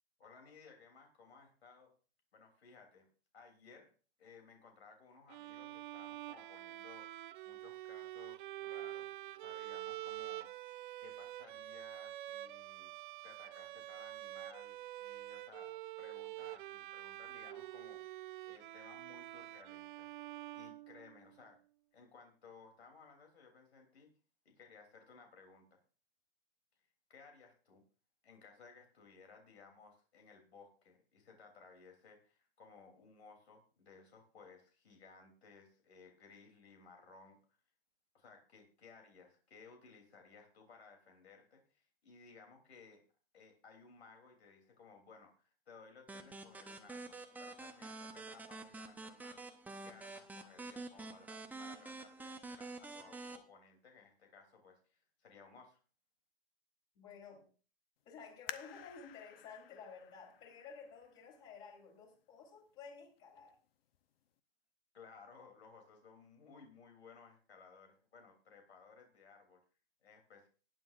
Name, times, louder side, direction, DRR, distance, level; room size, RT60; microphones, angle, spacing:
voice 1, 0.2-1.9 2.3-3.1 3.3-3.9 4.2-7.1 7.4-10.5 11.0-12.9 13.2-18.0 18.4-21.6 21.9-24.1 24.4-25.8 27.1-27.8 28.2-37.4 38.1-43.0 43.3-49.4 49.8-55.8 64.9-69.6 70.0-70.5, left 4 dB, 85° left, 3 dB, 3.2 m, -59 dB
Bowed string instrument, 5.3-21.4, right 15 dB, 50° right, 0.5 m, -47 dB
sound 1, 46.1-53.4, right 3 dB, 5° right, 0.7 m, -48 dB
voice 2, 56.9-57.5 58.0-63.6, left 5 dB, 40° left, -2 dB, 3.9 m, -53 dB
sound 2, 58.5-61.8 62.4-62.5 63.2-63.5 63.9-64.0, left 10 dB, 65° left, 0.9 m, -52 dB
19.5 x 9.1 x 2.5 m, 0.37 s
hypercardioid pair, 135°, 31 cm